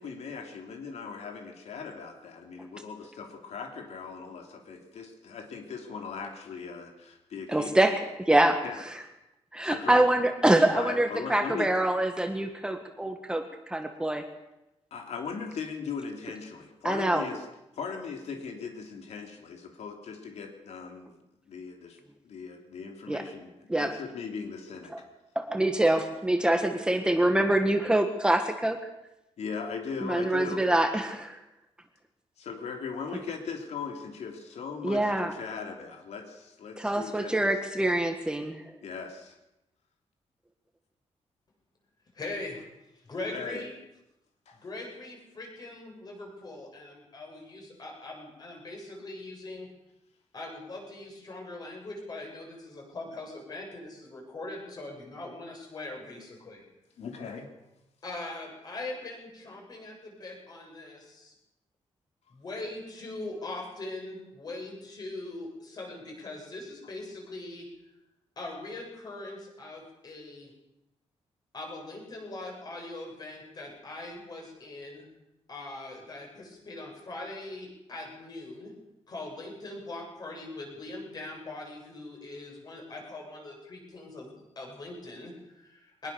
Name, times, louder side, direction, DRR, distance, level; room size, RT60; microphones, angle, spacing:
voice 1, 0.0-7.9 8.6-8.8 9.6-10.0 10.7-11.7 14.9-17.4 17.7-21.2 21.5-22.0 22.2-25.0 29.4-30.6 32.4-37.6 38.8-39.4 43.3-43.6 44.5-44.6 55.4-55.5 57.0-57.5, left 5 dB, 75° left, 3 dB, 3.2 m, -39 dB
voice 2, 7.5-8.6 9.5-14.2 16.8-17.2 23.1-23.2 23.7-23.9 24.9-25.0 25.3-28.8 30.0-31.4 34.8-35.3 36.8-38.6, right 1 dB, 10° right, 5 dB, 1.5 m, -25 dB
voice 3, 42.1-42.6 42.9-43.7 44.6-49.7 50.3-56.6 58.0-61.3 62.3-67.7 68.4-70.5 71.5-75.1 75.5-78.7 79.1-86.1, left 2 dB, 35° left, 0 dB, 7.9 m, -41 dB
23.0 x 20.5 x 7.0 m, 0.91 s
wide cardioid pair, 175°, 11 cm